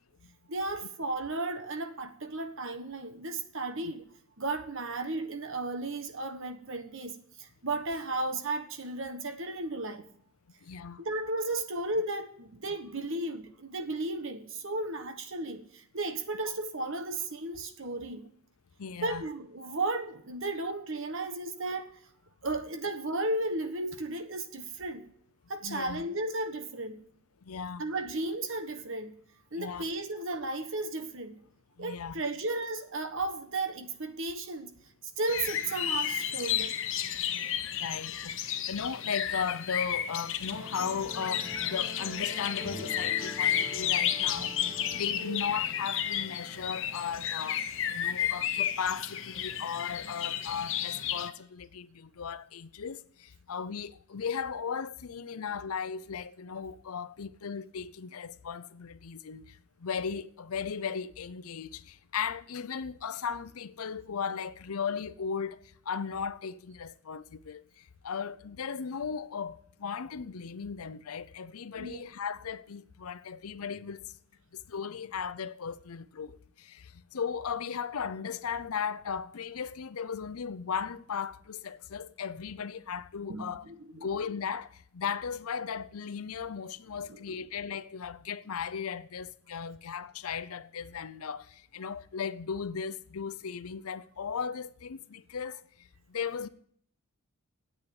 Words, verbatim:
They are followed in a particular timeline. They studied, got married in the early or mid twenties, bought a house, had children, settled into life. Yeah. That was a story that they believed they believed in so naturally. They expect us to follow the same story. But Yeah. what they don't realize is that uh, the world we live in today is different. Our Yeah. challenges are different, Yeah. and our dreams are different, and the Yeah. pace of the life is different. Yet Yeah. pressure is, uh, of their expectations still sits on our shoulder. Right. You know, like uh, the uh, you know how uh, the understandable society has to be right now. They do not have to measure our uh, you know uh, capacity or uh, our responsibility due to our ages. Uh, we we have all seen in our life, like you know uh, people taking responsibilities in very very very engaged, and even uh, some people who are like really old are not taking responsible. Uh, there is no uh, point in blaming them, right? Everybody Yes. has their peak point. Everybody will s- slowly have their personal growth. So uh, we have to understand that uh, previously there was only one path to success. Everybody had to uh, go in that. That is why that linear motion was created. Like you have get married at this, uh, have child at this, and uh, you know like do this, do savings, and all these things because there was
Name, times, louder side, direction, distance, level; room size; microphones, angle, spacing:
voice 1, 0.5-4.0 4.4-10.0 11.0-18.2 19.0-21.9 22.4-25.1 25.5-27.0 27.8-29.1 29.5-31.3 31.8-34.7 35.2-36.8 42.7-43.2 44.9-45.4 71.8-72.1 83.3-84.1 87.1-87.4, right 2 dB, 60° right, 1.4 m, -34 dB
voice 2, 10.6-11.0 18.8-19.2 25.6-26.0 27.4-27.8 29.6-29.8 31.8-32.2 37.3-37.5 37.7-67.6 68.0-74.1 74.5-83.6 83.9-95.6 96.1-96.5, left 6 dB, 80° left, 0.6 m, -36 dB
sound 1, 35.3-51.3, left 10 dB, 60° left, 0.9 m, -32 dB
sound 2, 40.5-48.1, left 1 dB, 15° right, 1.8 m, -46 dB
9.8 x 8.4 x 9.3 m
head